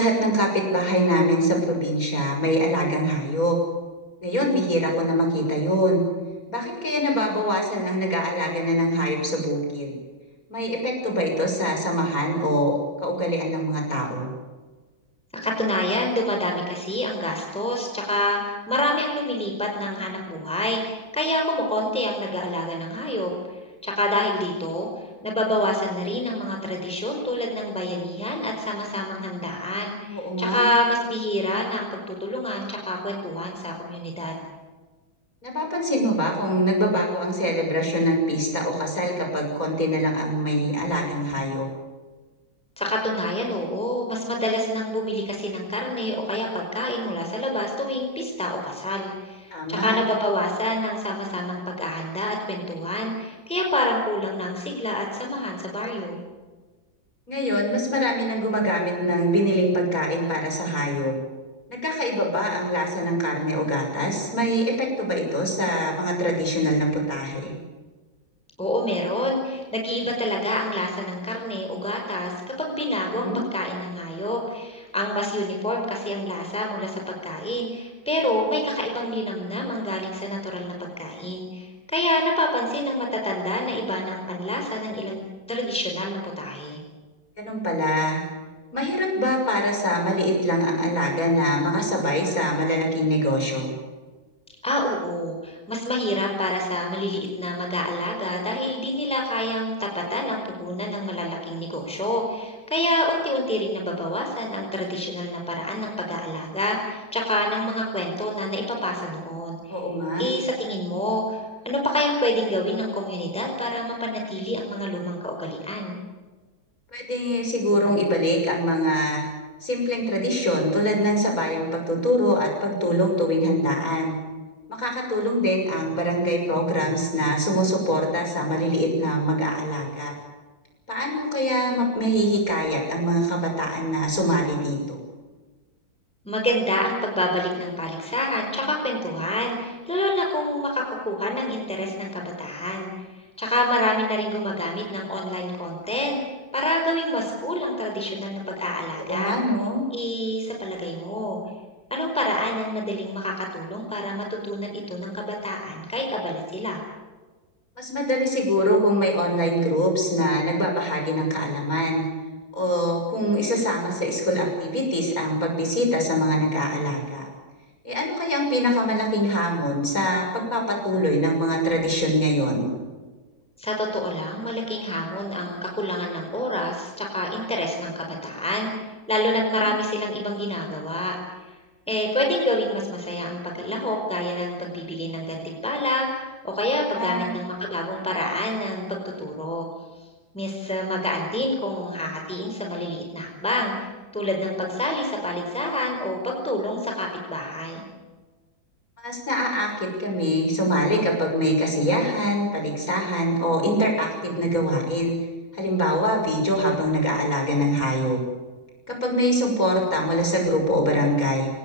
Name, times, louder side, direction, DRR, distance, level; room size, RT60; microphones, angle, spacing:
voice 1, 0.0-3.6 4.2-6.1 6.5-10.0 10.5-14.3 30.1-30.7 35.4-41.7 49.5-50.0 57.3-61.1 61.7-67.6 73.2-73.4 87.4-88.2 88.7-93.7 109.7-110.3 116.9-119.3 119.6-124.2 124.8-130.1 130.9-135.0 149.1-149.8 157.8-162.0 162.5-167.3 167.9-172.7 179.6-179.7 186.9-187.3 199.0-205.2 205.5-208.2 208.9-211.5, equal, 45° left, 1 dB, 6.9 m, -23 dB
voice 2, 15.4-34.4 42.8-56.2 68.6-85.2 85.5-86.8 94.6-109.8 110.2-116.0 136.2-146.2 146.5-149.4 149.9-151.4 151.9-156.8 173.6-181.2 181.9-189.7 190.3-197.8, left 1 dB, 5° left, 2 dB, 5.0 m, -27 dB
26.0 x 18.5 x 8.6 m, 1.3 s
omnidirectional pair, 2.1 m